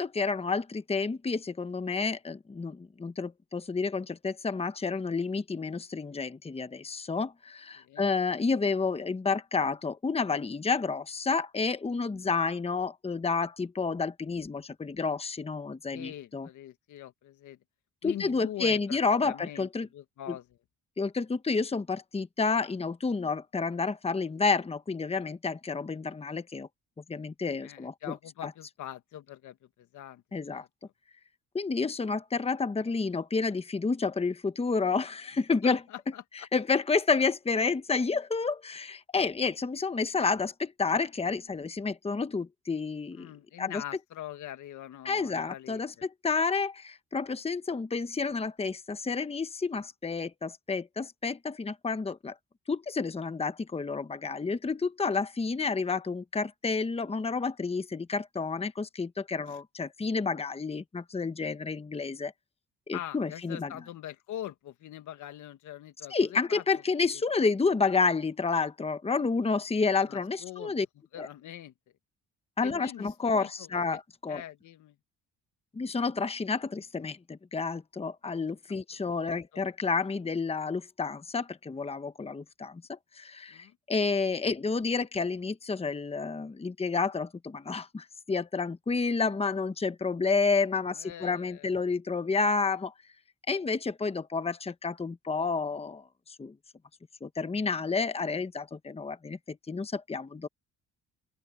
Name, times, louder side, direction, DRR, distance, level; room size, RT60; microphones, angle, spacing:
voice 1, 0.0-16.5 18.0-19.9 20.3-20.4 21.0-26.7 27.1-28.2 28.4-28.5 30.3-30.6 31.5-35.8 36.5-43.3 43.6-43.8 45.0-52.3 52.7-62.3 62.9-63.7 66.1-70.9 71.2-71.3 72.6-74.4 75.7-92.9 93.5-96.5 97.2-100.5, left 4 dB, 20° left, 1.1 m, -30 dB
voice 2, 7.8-8.1 12.2-12.4 15.9-17.6 18.0-20.5 27.6-30.2 30.5-30.7 35.6-36.5 43.1-46.1 59.4-59.6 62.9-66.6 67.1-67.5 70.0-70.8 71.1-71.7 72.6-74.0 74.3-75.0 78.7-78.8 79.2-79.6 83.5-83.8 90.9-91.7, left 12 dB, 80° left, 1.8 m, -43 dB
open air
cardioid pair, 90°, 30 cm